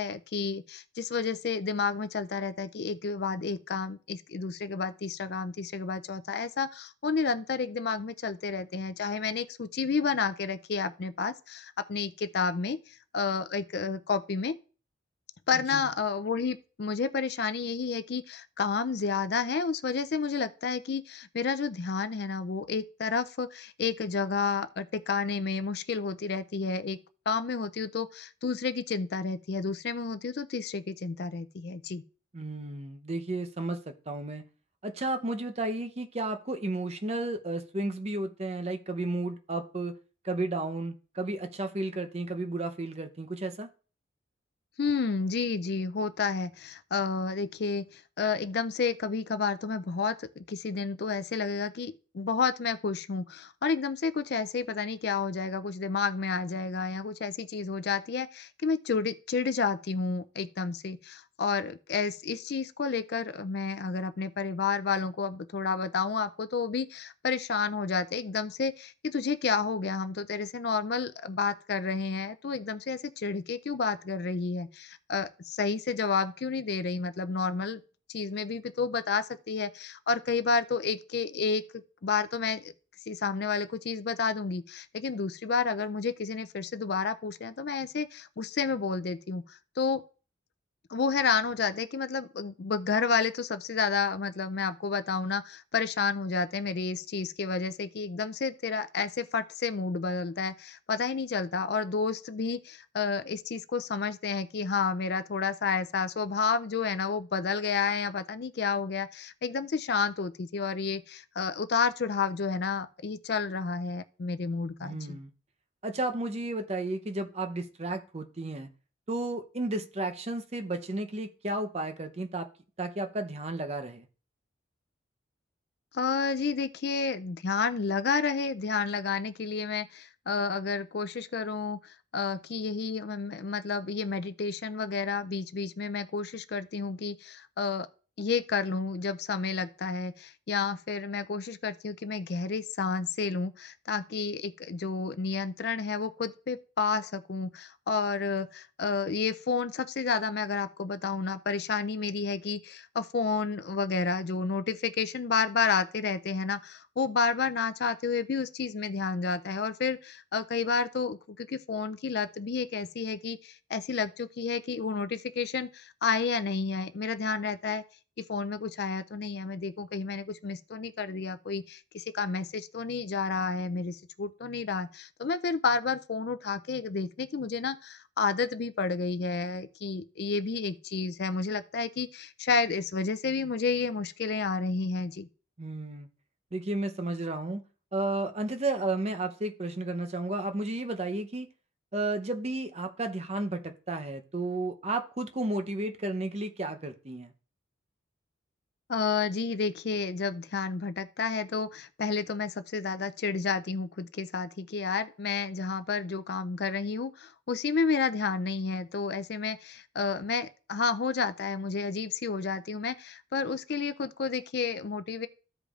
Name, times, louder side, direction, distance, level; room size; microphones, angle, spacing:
voice 1, 0.0-12.8 13.1-14.6 15.5-27.0 27.3-32.0 44.8-77.8 78.1-82.7 83.1-89.4 89.8-90.0 90.9-115.2 125.9-131.8 132.1-137.9 138.2-167.8 168.2-185.3 198.9-215.3, left 5 dB, 55° left, 0.4 m, -30 dB
voice 2, 32.3-34.4 34.8-40.0 40.2-43.7 114.8-115.3 115.8-118.7 119.1-122.5 122.8-124.1 185.6-186.1 186.5-187.6 187.9-191.5 191.9-197.3, right 2 dB, 35° right, 0.7 m, -33 dB
14.5 x 5.1 x 2.4 m
head